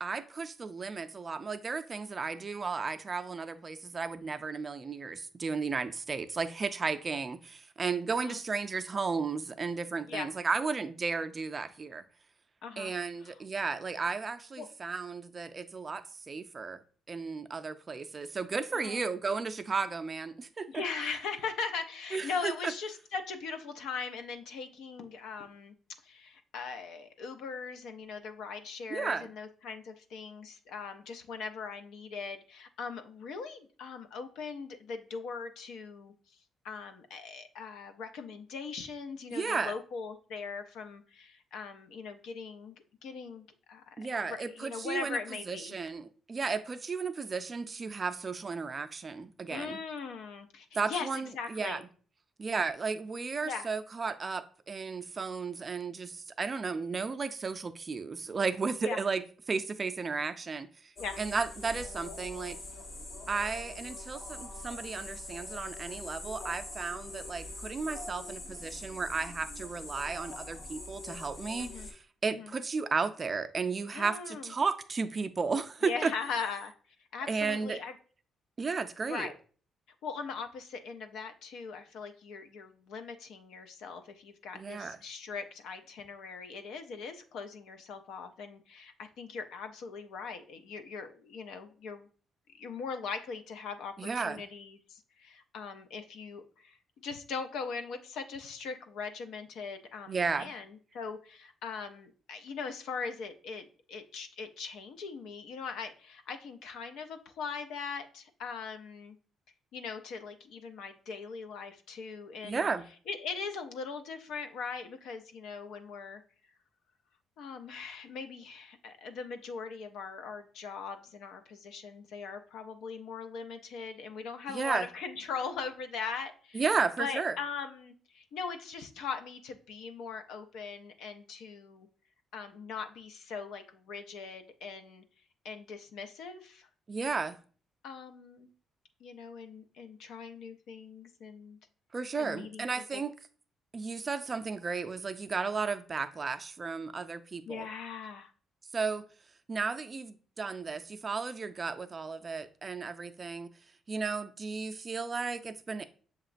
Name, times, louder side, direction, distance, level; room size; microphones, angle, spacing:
voice 1, 0.0-12.0 12.8-16.8 17.1-20.8 22.1-22.7 28.9-29.3 39.3-39.7 44.0-45.2 45.5-49.8 50.7-51.8 52.4-62.6 63.3-76.1 77.3-77.8 78.6-79.3 84.5-85.0 94.0-94.4 100.1-100.5 112.4-112.8 124.5-124.9 126.5-127.4 136.9-137.4 141.9-143.1 143.7-147.7 148.7-149.0 149.5-153.5 153.9-155.8, right 4 dB, 35° right, 0.4 m, -34 dB
voice 2, 12.6-12.9 13.2-13.3 14.6-14.7 18.7-19.0 20.7-25.7 26.0-36.1 36.6-42.8 43.0-43.8 44.3-45.8 49.5-51.8 53.4-53.7 58.8-59.0 61.0-61.2 71.6-71.9 72.3-72.5 73.9-74.5 75.8-76.7 77.1-77.9 79.1-79.3 80.0-92.1 92.5-109.2 109.7-112.7 113.1-116.2 117.4-126.6 127.0-131.9 132.3-135.0 135.4-136.7 137.8-138.5 139.0-141.6 142.2-142.6 142.9-143.0 147.5-148.3, left 5 dB, 85° left, 0.5 m, -40 dB
sound 1, 61.0-71.9, left 2 dB, 55° left, 1.0 m, -43 dB
6.7 x 2.9 x 2.5 m
cardioid pair, 90°, 0 cm